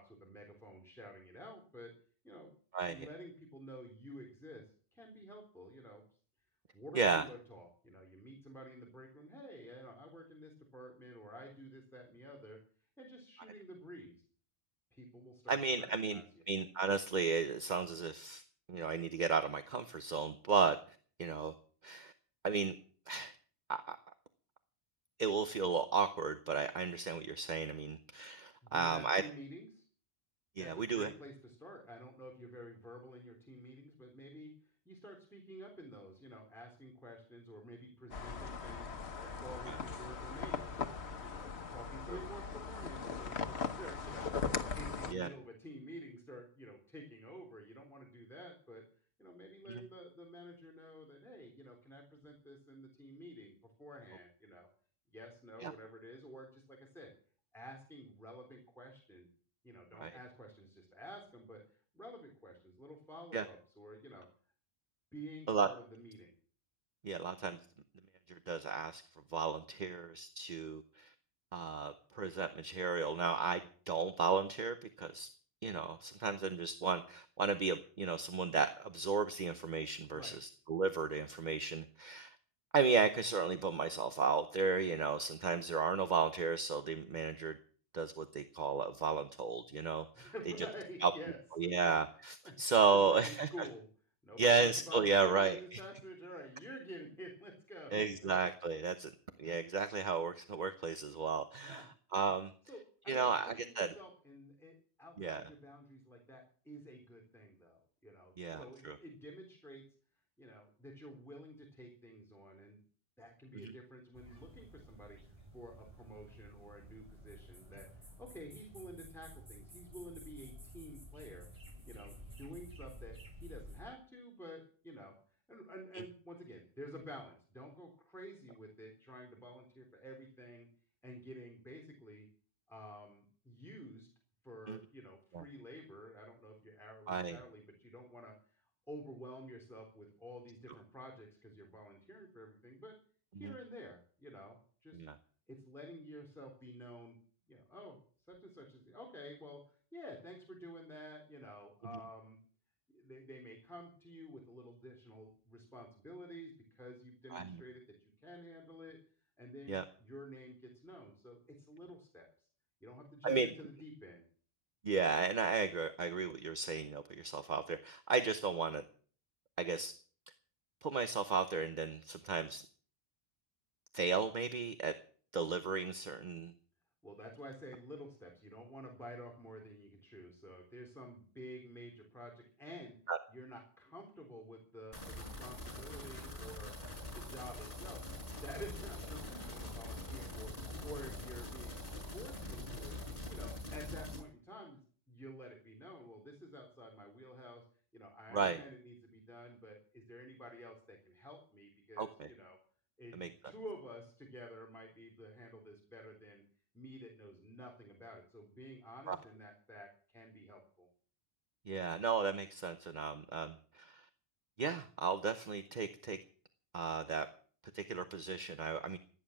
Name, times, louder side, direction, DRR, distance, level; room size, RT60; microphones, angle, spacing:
voice 1, 0.0-1.9 2.2-2.5 2.9-4.7 4.9-6.0 6.7-12.6 13.0-14.2 14.9-16.4 28.6-29.8 30.6-34.5 34.9-40.7 41.2-44.3 44.7-48.8 49.2-54.7 55.1-57.1 57.5-59.3 59.6-61.6 61.9-64.3 65.1-66.3 80.1-80.3 90.1-91.4 92.4-92.6 92.9-93.9 94.2-98.3 101.6-101.9 102.7-109.8 110.4-112.8 113.2-115.2 115.5-121.5 121.9-125.1 125.5-130.7 131.0-132.3 132.7-134.1 134.4-138.6 138.9-143.0 143.4-145.0 145.5-147.2 147.5-148.0 148.3-152.4 152.9-157.8 158.2-159.0 159.4-162.3 162.8-164.3 177.0-183.0 183.3-186.7 187.1-188.0 188.4-191.8 192.1-193.0 193.3-194.8 195.1-197.6 197.9-202.6 203.0-206.4 206.7-210.9, equal, ahead, 0 dB, 3.8 m, -51 dB
voice 2, 2.7-3.1 6.9-7.2 15.5-16.2 16.5-18.4 18.7-20.8 21.2-21.5 21.8-22.1 22.4-22.7 23.1-23.3 23.7-24.0 25.2-29.2 30.6-31.1 39.7-39.8 45.1-45.3 49.7-49.8 55.6-55.7 60.0-60.1 63.3-63.4 65.5-65.7 67.0-67.6 68.3-69.0 69.3-71.1 71.5-75.3 75.6-82.4 82.7-87.6 87.9-90.3 91.0-91.1 91.6-93.5 94.4-95.8 97.9-99.1 99.4-101.9 102.1-102.5 103.1-103.9 105.2-105.4 108.4-109.0 113.5-113.7 134.7-134.8 135.3-135.4 137.1-137.4 143.4-143.5 144.9-145.1 157.3-157.6 159.7-159.8 163.2-163.5 164.8-168.8 169.6-169.9 170.8-172.6 173.9-174.9 175.3-176.5 183.1-183.2 198.3-198.6 202.0-202.3 203.1-203.3 209.1-209.2 211.7-214.0 214.6-216.2 216.7-217.3 217.7-219.0, right 5 dB, 50° right, 10 dB, 1.0 m, -34 dB
sound 1, 38.1-45.1, left 5 dB, 90° left, 1.4 m, -40 dB
sound 2, 114.1-123.8, equal, 30° right, 5.3 m, -53 dB
sound 3, 184.9-194.2, left 1 dB, 35° left, 5.7 m, -44 dB
16.0 x 10.0 x 7.3 m, 0.43 s
omnidirectional pair, 1.1 m